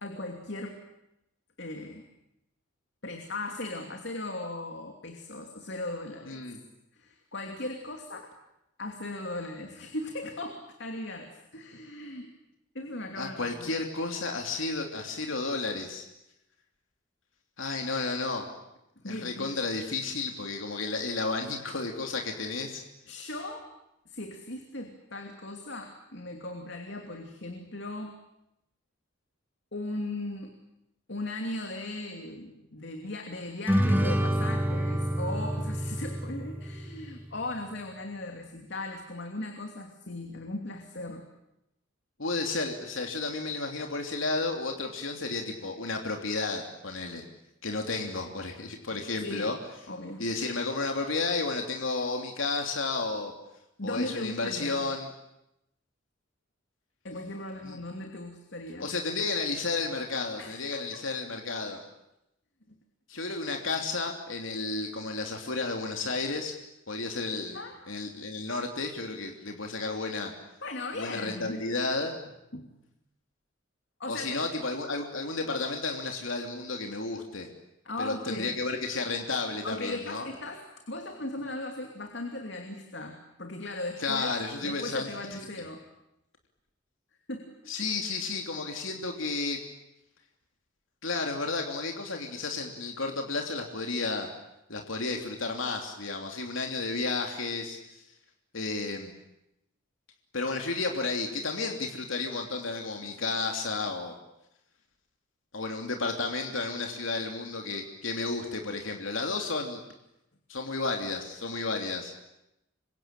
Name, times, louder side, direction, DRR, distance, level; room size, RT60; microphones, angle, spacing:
voice 1, 0.0-0.8 1.6-2.1 3.0-6.4 6.9-8.3 8.8-12.3 12.7-13.7 19.0-19.5 23.1-23.7 24.1-28.2 29.7-30.5 31.1-41.3 48.9-49.5 49.9-50.2 53.8-54.8 57.0-58.9 60.4-60.9 62.7-62.8 67.5-67.7 70.6-71.6 72.5-72.7 74.0-74.4 77.8-78.6 79.6-84.3 84.6-85.8 87.3-87.5, left 2 dB, 60° left, 3 dB, 2.9 m, -38 dB
voice 2, 6.2-6.6 13.2-16.0 17.6-18.4 19.0-22.8 42.2-47.2 47.6-49.6 50.2-53.3 53.8-55.1 57.6-57.8 58.8-61.8 63.1-66.6 66.9-67.6 67.9-70.3 71.0-72.2 74.1-77.5 78.0-80.3 84.0-85.1 87.7-89.6 91.0-94.3 94.7-97.8 98.5-99.1 100.3-104.1 105.5-109.8 110.5-112.1, left 3 dB, 75° left, 3 dB, 3.1 m, -32 dB
sound 1, 33.7-37.3, equal, 10° right, 1.8 m, -28 dB
27.5 x 24.0 x 9.0 m, 0.86 s
head